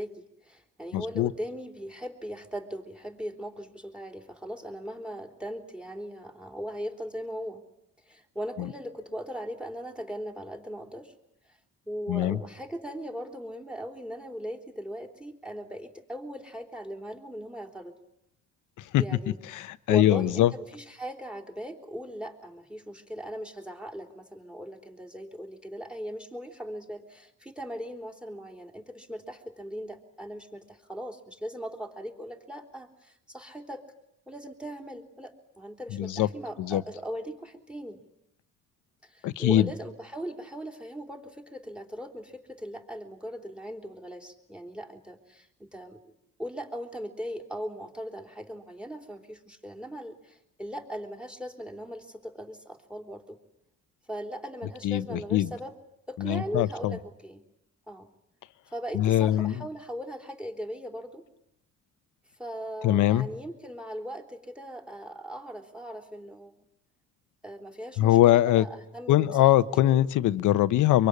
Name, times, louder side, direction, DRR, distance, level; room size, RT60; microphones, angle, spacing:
voice 1, 0.0-7.6 8.1-11.1 11.9-18.0 19.0-19.4 19.9-33.8 34.3-38.0 39.0-46.0 46.4-53.4 54.1-55.8 56.1-57.4 57.9-58.1 58.7-61.2 62.4-66.5 67.4-69.5 69.8-70.1, equal, 5° right, 5 dB, 3.5 m, -39 dB
voice 2, 0.9-1.3 8.6-8.7 12.1-12.4 18.9-19.0 19.5-20.5 35.9-36.3 36.6-36.8 39.2-39.7 54.8-55.5 56.2-57.0 58.9-59.5 62.8-63.3 68.0-68.6 69.1-71.1, left 13 dB, 85° left, 13 dB, 1.1 m, -22 dB
24.5 x 23.5 x 9.8 m, 0.80 s
cardioid pair, 90°, 30 cm